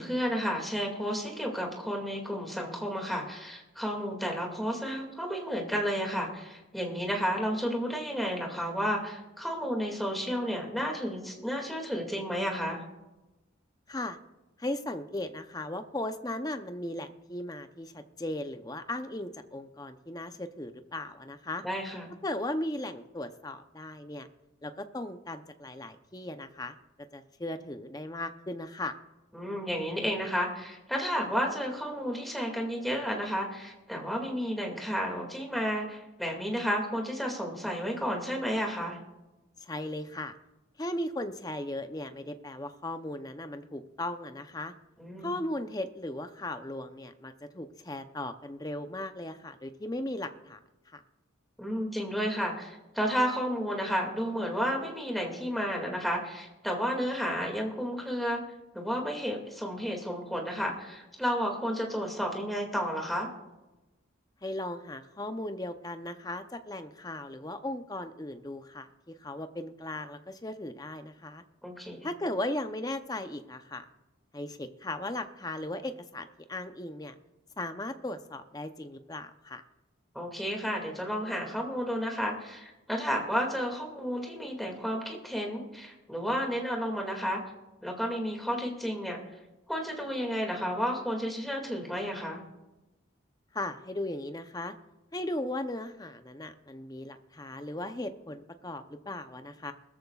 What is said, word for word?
เพื่อนนะคะแชร์โพสต์ที่เกี่ยวกับคนในกลุ่มสังคมอะค่ะข้อมูลแต่ละโพสต์นะคะก็ไม่เหมือนกันเลยอะค่ะอย่างนี้นะคะเราจะรู้ได้ยังไงล่ะคะว่าข้อมูลในโซเชียลเนี่ยน่าถือน่าเชื่อถือจริงไหมอะคะค่ะให้สังเกตนะคะว่าโพสต์นั้นน่ะมันมีแหล่งที่มาที่ชัดเจนหรือว่าอ้างอิงจากองค์กรที่น่าเชื่อถือหรือเปล่าอะนะคะได้ค่ะถ้าเกิดว่ามีแหล่งตรวจสอบได้เนี่ยแล้วก็ตรงกันจากหลายๆที่อะนะคะก็จะเชื่อถือได้มากขึ้นนะคะ อืมอย่างนี้นี่เองนะคะแล้วถ้าหากว่าเจอข้อมูลที่แชร์กันเยอะๆอะนะคะแต่ว่าไม่มีแหล่งข่าวที่มาแบบนี้นะคะควรที่จะสงสัยไว้ก่อนใช่ไหมอะคะใช่เลยค่ะแค่มีคนแชร์เยอะเนี่ยไม่ได้แปลว่าข้อมูลนั้นนะมันถูกต้องอะนะคะอืมข้อมูลเท็จหรือว่าข่าวลวงเนี่ยมักจะถูกแชร์ต่อกันเร็วมากเลยอะค่ะโดยที่ไม่มีหลักฐานค่ะ อืมจริงด้วยค่ะแล้วถ้าข้อมูลนะคะดูเหมือนว่าไม่มีแหล่งที่มานะนะคะแต่ว่าเนื้อหายังคลุมเครือหรือว่าไม่เหตุสมเหตุสมผลนะคะเราอะควรจะตรวจสอบยังไงต่อเหรอคะให้ลองหาข้อมูลเดียวกันนะคะจากแหล่งข่าวหรือว่าองค์กรอื่นดูค่ะที่เขาว่าเป็นกลางแล้วก็เชื่อถือได้นะคะโอเค ถ้าเกิดว่ายังไม่แน่ใจอีกอะค่ะให้เช็คค่ะว่าหลักฐานหรือว่าเอกสารที่อ้างอิงเนี่ยสามารถตรวจสอบได้จริงหรือเปล่าค่ะ โอเคค่ะเดี๋ยวจะลองหาข้อมูลดูนะคะแล้วถ้าหากว่าเจอข้อมูลที่มีแต่ความคิดเห็นหรือว่าเน้นอารมณ์อะนะคะแล้วก็ไม่มีข้อเท็จจริงเนี่ยควรจะดูยังไงนะคะว่าควรจะเชื่อถือไหมอะคะค่ะให้ดูอย่างนี้นะคะให้ดูว่าเนื้อหานั้นอ่ะมันมีหลักฐานหรือว่าเหตุผลประกอบหรือเปล่าอะนะคะ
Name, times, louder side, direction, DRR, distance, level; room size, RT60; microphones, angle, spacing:
voice 1, 0.0-12.8 21.6-22.1 29.3-39.0 45.0-45.4 51.6-58.4 58.7-63.3 71.6-72.1 80.1-87.4 87.8-89.2 89.7-92.4, equal, ahead, 0 dB, 2.2 m, -32 dB
voice 2, 13.9-14.2 14.6-21.6 22.2-24.3 24.6-26.7 27.1-28.9 39.7-40.3 40.8-44.7 45.2-50.6 50.9-51.0 64.4-71.4 72.0-73.8 74.3-77.1 77.6-79.6 93.5-94.7 95.1-99.7, left 1 dB, 20° left, 8 dB, 0.7 m, -37 dB
21.0 x 13.5 x 2.4 m, 1.0 s
head